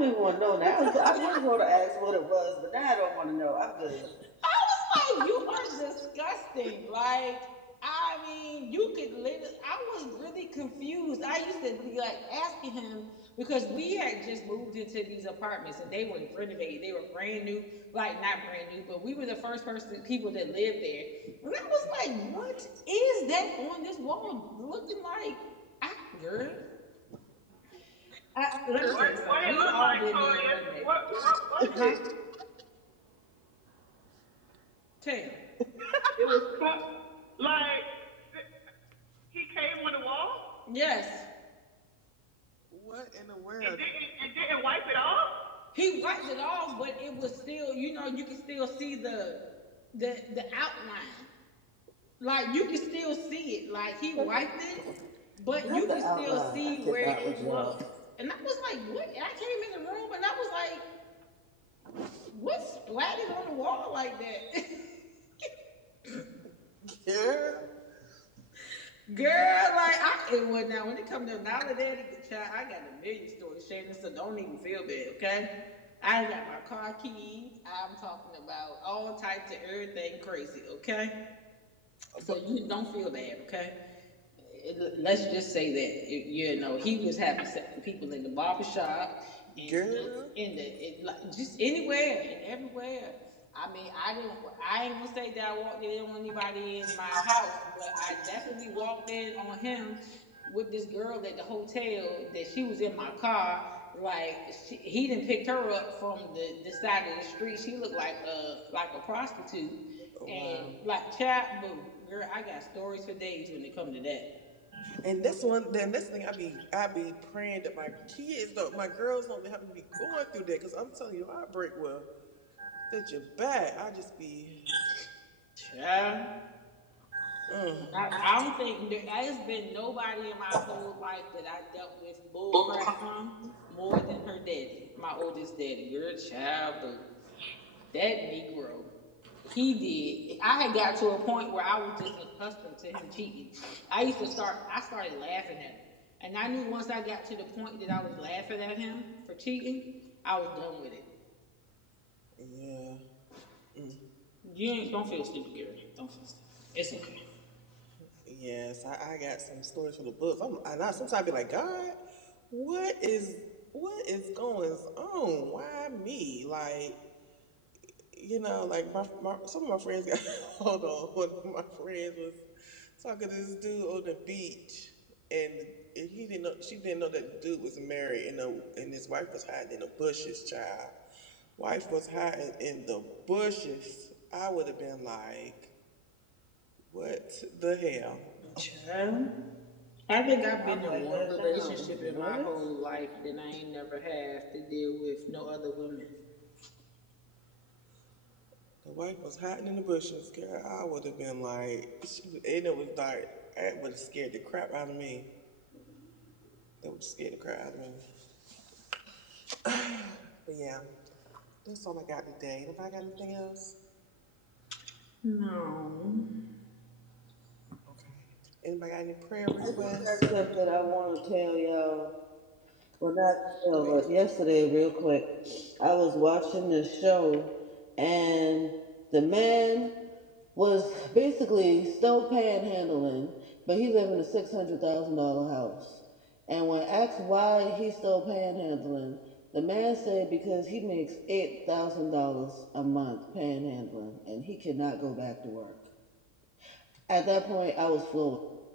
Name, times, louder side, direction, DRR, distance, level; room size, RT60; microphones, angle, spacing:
voice 1, 0.0-4.1 55.6-57.7 190.6-191.7 192.1-192.5 219.5-222.1 223.0-227.5 228.0-228.7 229.1-229.9 230.6-236.0 236.5-239.2 239.5-245.7 246.6-246.8 247.1-248.4, right 1 dB, 5° right, 4 dB, 1.0 m, -29 dB
voice 2, 0.6-1.4 2.7-2.9 3.8-4.1 5.6-5.8 21.2-21.3 22.4-22.5 25.1-25.2 26.4-26.5 27.1-27.2 28.1-28.2 28.8-29.0 31.1-31.3 31.6-31.9 35.8-36.5 42.7-43.9 46.7-46.8 47.1-47.3 54.2-54.3 54.9-55.1 55.5-55.6 61.8-62.3 64.4-64.5 65.4-65.5 66.8-67.7 67.9-68.3 68.7-68.9 82.1-82.4 89.6-90.3 110.1-110.8 114.8-122.0 122.9-124.7 127.5-128.0 152.4-153.1 153.7-154.0 158.0-162.3 162.5-163.4 163.7-167.0 168.2-174.9 175.3-185.5 186.9-188.7 189.1-189.2 193.5-193.6 198.8-203.3 203.6-205.2 206.8-210.9 211.7-213.7 217.9-218.0 218.6-220.9 223.7-224.0, right 5 dB, 55° right, 10 dB, 1.8 m, -36 dB
voice 3, 4.4-7.4 7.8-13.0 13.4-17.6 17.9-21.0 21.4-25.4 25.8-26.6 27.7-27.9 28.3-30.8 31.8-32.0 35.0-35.4 40.7-41.1 45.7-49.3 49.9-51.3 52.2-54.8 55.4-57.8 58.2-60.8 62.3-65.0 65.4-65.5 66.0-66.2 68.5-75.5 76.0-81.1 82.2-83.7 84.4-90.1 90.4-93.1 93.5-100.2 100.5-103.6 103.9-114.2 114.9-115.1 124.9-125.1 125.6-126.3 127.9-133.3 133.7-137.0 137.9-138.8 139.4-145.8 146.2-149.8 150.2-151.0 153.3-153.6 154.4-157.4 188.4-189.3 190.1-196.1 205.9-206.1 213.0-213.3 214.7-214.8 215.2-216.4 218.1-218.2 219.7-219.9, left 2 dB, 60° left, 2 dB, 3.4 m, -34 dB
voice 4, 28.9-32.0 36.2-36.8 37.4-37.8 38.3-38.4 39.3-40.4 43.6-45.3 96.3-96.4 96.8-97.5 97.8-98.9 99.4-99.5 100.3-100.5 105.5-105.6 106.7-106.8 107.5-107.6 107.9-108.0 112.1-112.3 114.7-115.0 119.9-120.2 122.6-123.1 124.7-125.0 125.6-125.8 127.1-127.7 128.1-128.3 130.5-130.7 132.5-133.0 133.4-134.0 137.2-137.9 139.2-139.6 147.9-148.0, right 4 dB, 85° right, 4 dB, 2.0 m, -31 dB
26.5 x 24.5 x 7.2 m, 1.5 s
omnidirectional pair, 1.6 m